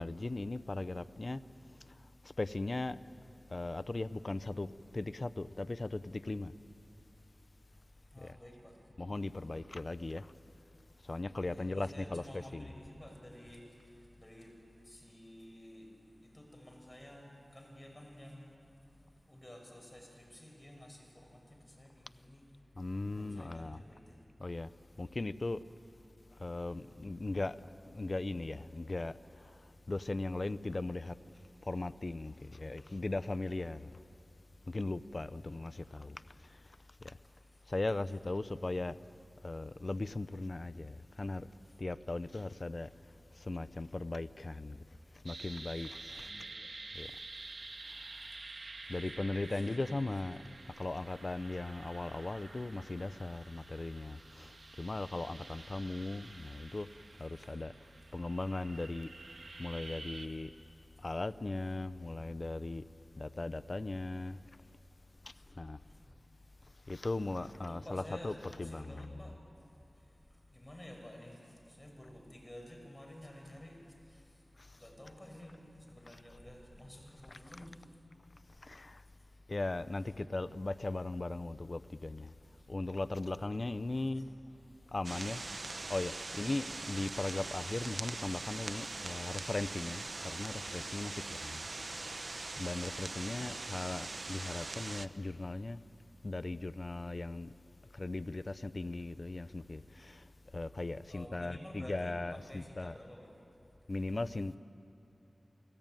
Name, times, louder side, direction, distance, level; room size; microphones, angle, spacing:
voice 1, 0.0-1.4 2.2-3.0 3.5-4.7 4.9-6.5 8.2-8.3 9.0-10.3 11.1-12.7 22.8-23.8 24.4-24.7 25.0-25.6 26.4-27.6 27.9-29.2 29.4-29.5 29.9-31.2 31.6-33.9 34.7-36.2 37.0-37.2 37.7-39.0 39.4-41.5 41.8-42.9 43.4-44.8 45.2-46.3 46.9-47.1 48.9-56.9 57.2-57.7 58.1-59.1 59.6-60.5 61.0-62.8 63.2-64.4 65.6-65.8 66.9-69.1 77.3-77.4 78.6-79.0 79.5-82.3 82.7-84.3 84.9-85.4 85.9-91.6 92.0-95.8 96.2-97.5 97.9-100.2 100.5-102.9 103.9-104.6, left 2 dB, 50° left, 0.6 m, -38 dB
voice 2, 7.7-8.9 11.4-22.5 23.1-24.2 37.2-37.7 41.6-41.7 46.1-46.7 47.1-47.7 48.1-49.0 49.5-49.8 57.3-57.6 63.3-63.4 65.3-65.5 65.8-66.2 67.4-78.0 78.8-79.3 83.9-84.2 93.1-93.6 101.1-103.4, left 1 dB, 20° left, 6.2 m, -53 dB
sound 1, 45.3-60.3, right 3 dB, 80° right, 1.6 m, -50 dB
sound 2, 85.0-95.1, right 3 dB, 60° right, 0.8 m, -42 dB
28.5 x 19.0 x 9.1 m
wide cardioid pair, 65°, 0 cm